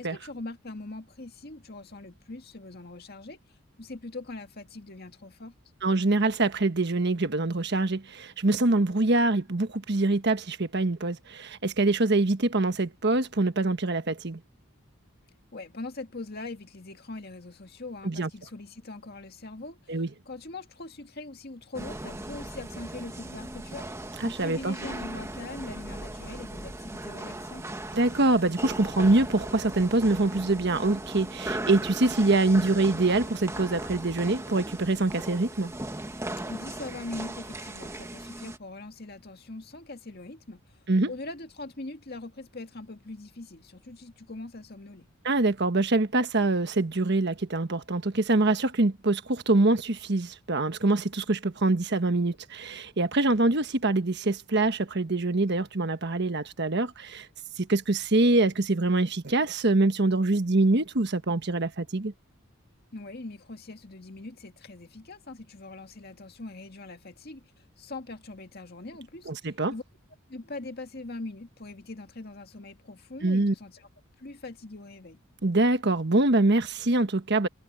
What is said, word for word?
Est-ce que tu Super. remarques un moment précis où tu ressens le plus ce besoin de recharger ou c'est plutôt quand la fatigue devient trop forte? En général, c'est après le déjeuner que j'ai besoin de recharger. Je me sens dans le brouillard et beaucoup plus irritable si je fais pas une pause. Est-ce qu'il y a des choses à éviter pendant cette pause pour ne pas empirer la fatigue? Ouais, pendant cette pause-là, évite les écrans et les réseaux sociaux hein, parce Bien qu'ils sûr. sollicitent encore le cerveau. Eh oui. Quand tu manges trop sucré aussi ou trop lourd, ça peut aussi accentuer le pic que tu as. Ah, je savais pas. Privilégie un environnement calme, la lumière naturelle et des activités relaxantes. D'accord, bah du coup, je comprends mieux pourquoi certaines pauses me font plus de bien. OK. Et tu sais s'il y a une durée idéale pour cette pause après le déjeuner, pour récupérer sans casser le rythme? dix à vingt minutes, effectivement, ça va suffire pour relancer l'attention sans casser le rythme. Mmh. Au-delà de trente minutes, la reprise peut être un peu plus difficile, surtout si tu commences à somnoler. Ah d'accord, bah, je savais pas ça, heu, cette durée-là qui était importante. OK, ça me rassure qu'une pause courte au moins suffise, ben, parce que moi, c'est tout ce que je peux prendre, dix à vingt minutes. Et après, j'ai entendu aussi parler des siestes flash après le déjeuner, d'ailleurs, tu m'en as parlé là tout à l'heure. C'est qu'est-ce que c'est? Est-ce que c'est vraiment efficace, heu, même si on dort juste dix minutes ou ça peut empirer la fatigue? Oui, une micro-sieste de dix minutes, c'est très efficace hein, si tu veux relancer l'attention et réduire la fatigue sans perturber ta journée en On plus. sait pas. Il vaut mieux ne pas dépasser vingt minutes pour éviter d'entrer dans un sommeil profond et te Mmh. sentir encore plus fatigué au réveil. D'accord, bon, bah, merci en tout cas, bah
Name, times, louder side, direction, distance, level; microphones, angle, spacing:
voice 1, 0.0-3.4 3.8-5.5 15.5-27.6 36.5-45.1 62.9-69.3 69.7-69.8 70.3-73.9 74.2-75.2, left 2 dB, 50° left, 2.0 m, -42 dB
voice 2, 5.8-14.4 18.0-18.3 19.9-20.1 24.2-24.7 27.9-35.7 40.9-41.1 45.2-57.3 57.6-62.1 69.3-69.7 73.2-73.5 75.4-77.5, right 2 dB, 55° right, 1.3 m, -24 dB
sound 1, 21.7-38.6, right 1 dB, 15° right, 1.4 m, -38 dB
head